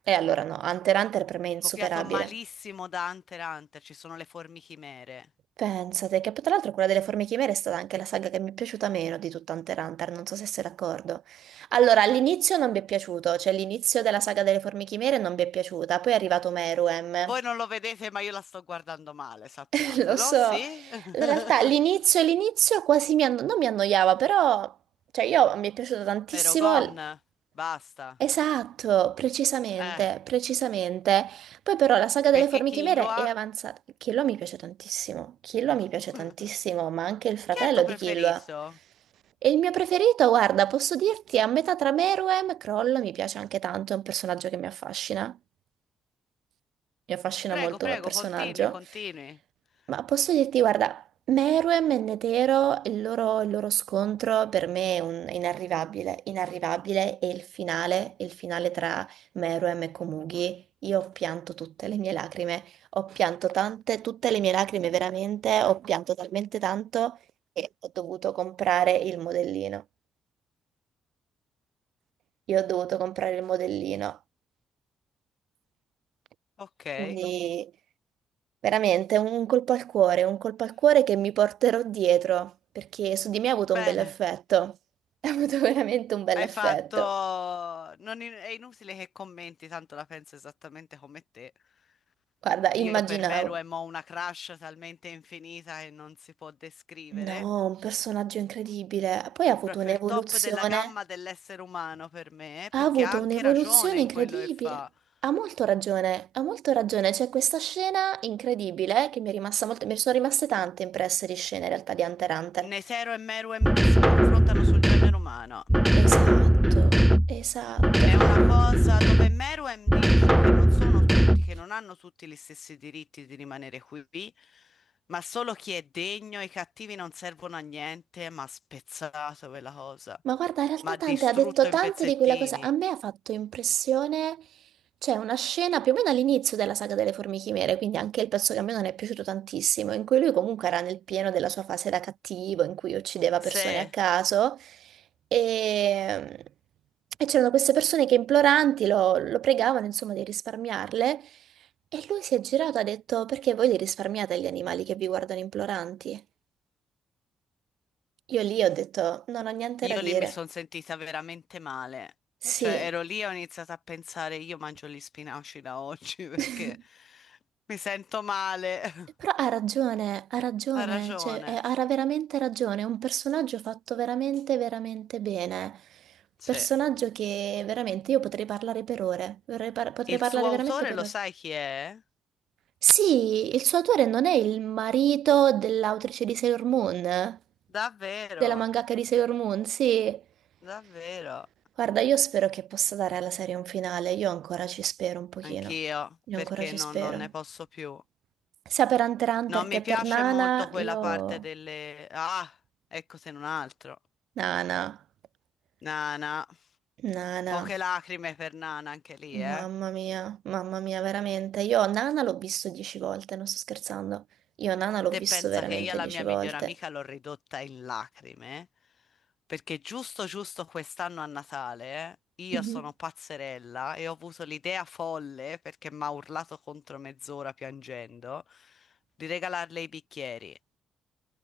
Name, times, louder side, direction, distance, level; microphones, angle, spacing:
voice 1, 0.1-2.3 5.6-17.3 19.7-20.6 21.1-24.7 25.1-26.9 28.2-33.7 34.0-38.4 39.4-45.4 47.1-48.8 49.9-67.2 67.6-67.7 68.0-69.8 72.5-74.2 77.0-77.7 78.6-84.8 85.2-87.1 92.4-93.5 97.1-100.9 102.7-104.8 105.2-112.7 115.9-117.0 117.3-118.1 130.2-134.4 135.0-144.8 145.3-146.4 147.2-151.3 151.9-156.2 158.3-160.3 162.4-162.8 166.4-166.8 169.2-175.8 176.5-181.1 182.8-187.4 188.4-190.2 191.8-195.7 196.3-197.3 198.7-201.4 204.4-205.0 207.0-207.7 209.3-214.2 214.6-216.7 222.5-222.8, right 11 dB, 70° right, 3.0 m, -26 dB
voice 2, 1.8-5.3 17.3-21.7 26.3-27.2 27.5-28.2 29.8-30.0 32.3-32.4 32.7-33.3 36.1-36.5 37.5-38.7 47.5-49.4 76.6-77.2 83.7-84.1 86.3-91.5 92.8-96.2 96.4-97.4 99.7-102.7 103.0-104.9 112.6-115.6 118.1-124.7 125.1-130.2 130.8-132.7 143.5-143.9 159.8-162.1 162.6-167.4 167.7-169.1 170.7-171.6 176.4-176.7 180.1-182.0 187.7-188.6 190.6-191.5 195.4-198.0 199.5-202.6 202.9-204.0 205.8-206.6 207.5-209.7 215.1-218.7 219.5-228.9 229.2-230.5, left 7 dB, 40° left, 6.5 m, -36 dB
sound 1, 113.6-115.3 115.7-117.4 117.8-119.5 119.9-121.6, right 1 dB, 5° right, 1.1 m, -19 dB
cardioid pair, 165°, 0 cm